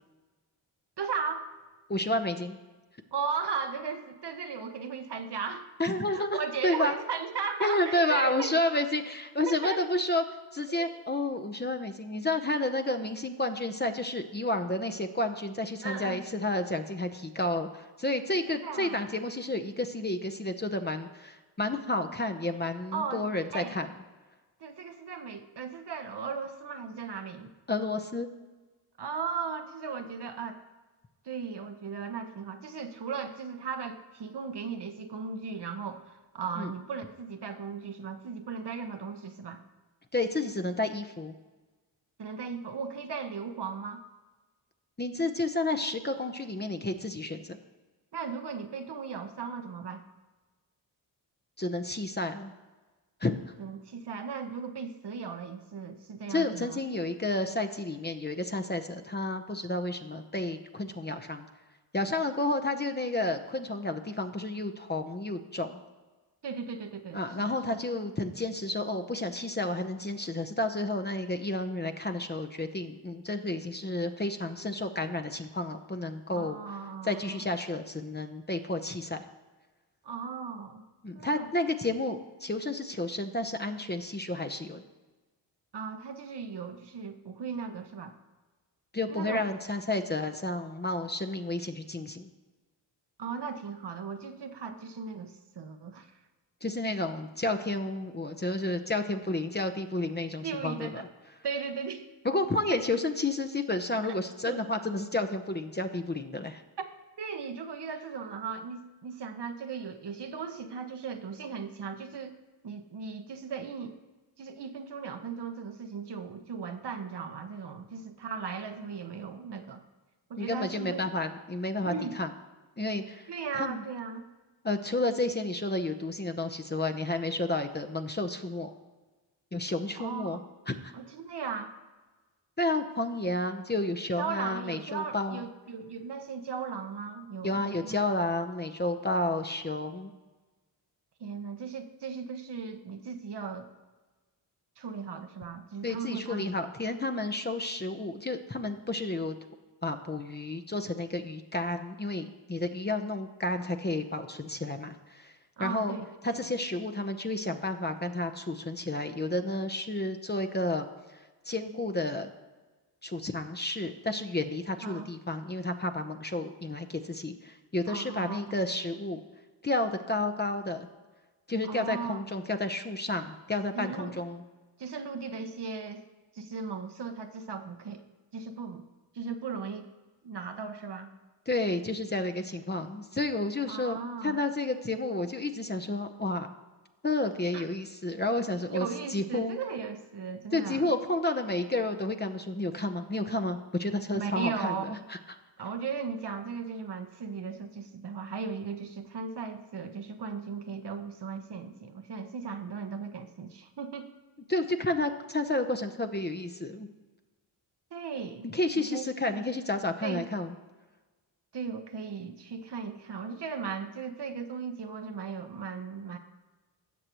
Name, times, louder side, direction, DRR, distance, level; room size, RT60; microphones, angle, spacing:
voice 1, 1.0-1.5 3.1-5.7 6.1-8.5 9.5-9.8 10.7-10.9 15.8-16.2 18.6-19.0 22.9-23.8 24.6-27.5 29.0-30.6 31.2-39.6 42.2-44.0 48.1-50.0 53.6-56.8 66.4-67.8 76.3-77.5 80.0-80.8 81.1-81.5 85.7-88.1 89.1-89.4 93.2-96.1 100.4-101.1 101.4-102.1 102.7-102.8 104.1-104.2 104.4-104.6 107.2-112.3 112.6-114.0 114.4-119.8 120.3-121.1 121.8-122.2 123.3-124.3 130.0-130.4 130.9-131.8 134.2-138.0 141.2-143.7 144.8-146.6 155.6-156.0 164.8-165.1 167.9-168.4 171.6-172.2 173.7-174.2 174.8-176.1 176.3-178.0 178.3-178.8 179.1-179.9 180.2-181.1 183.6-184.4 187.5-187.6 188.7-190.9 194.1-194.9 195.6-204.1 207.9-208.5 208.7-209.4 210.0-210.3 211.5-216.2, right 6 dB, 55° right, 7 dB, 1.0 m, -37 dB
voice 2, 1.9-2.6 5.8-6.9 7.6-10.2 10.5-23.9 27.7-28.3 36.6-36.7 40.1-41.3 45.0-47.6 51.6-52.5 53.2-53.4 56.3-61.5 61.9-65.8 67.1-76.6 77.0-79.3 81.0-84.8 88.9-92.3 96.6-101.1 102.2-106.6 120.4-122.3 122.8-123.3 123.6-123.8 124.6-128.7 129.5-130.4 130.7-130.9 132.6-135.4 137.4-140.1 145.8-149.4 149.8-155.3 155.6-156.0 156.2-160.9 161.5-162.3 163.0-169.2 169.6-170.9 171.5-174.4 181.5-184.0 184.2-186.5 187.0-188.9 189.1-189.6 190.5-195.2 204.5-206.9 208.4-210.5, left 2 dB, 20° left, 7 dB, 0.8 m, -31 dB
16.5 x 6.6 x 3.0 m, 1.2 s
cardioid pair, 50°, 49 cm